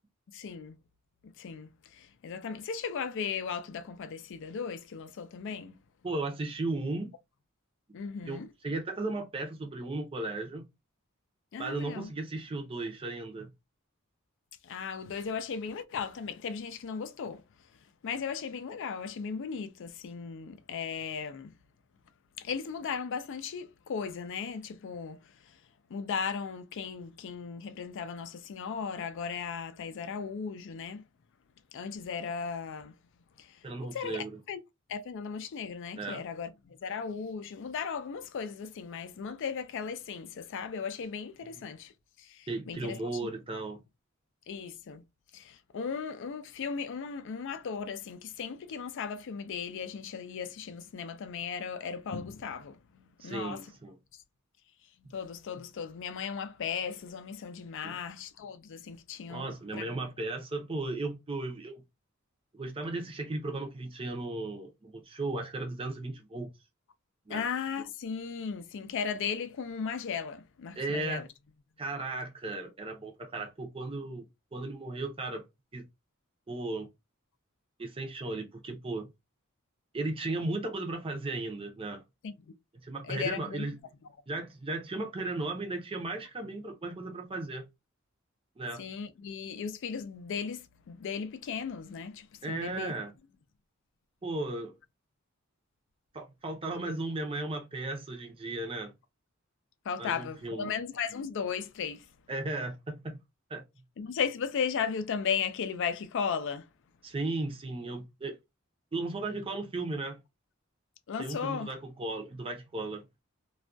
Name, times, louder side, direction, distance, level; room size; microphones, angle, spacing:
voice 1, 0.3-0.8 1.2-5.8 7.9-8.5 11.5-12.1 14.6-17.4 18.0-21.5 22.4-25.6 25.9-31.0 31.7-32.9 33.4-34.6 34.9-41.9 42.2-43.3 44.5-45.0 45.3-53.7 54.1-54.2 55.0-60.0 67.3-71.3 82.2-82.4 83.0-83.7 88.8-92.9 99.8-102.1 104.0-106.7 111.1-111.8, left 6 dB, 60° left, 0.4 m, -36 dB
voice 2, 6.0-7.1 8.2-10.6 11.6-13.5 33.6-34.3 36.0-36.2 41.5-41.6 42.5-43.8 53.2-54.0 57.8-57.9 59.3-61.8 62.5-66.5 67.3-67.4 70.8-71.3 71.8-74.2 74.5-75.4 75.7-75.9 76.5-76.9 77.8-79.1 79.9-82.0 82.8-83.7 84.3-87.6 88.6-88.8 92.4-93.1 94.2-94.7 96.1-98.9 100.0-100.7 102.3-103.2 103.5-103.6 107.0-108.4 108.9-110.2 111.2-113.0, right 2 dB, 25° right, 0.5 m, -35 dB
2.3 x 2.2 x 2.5 m
head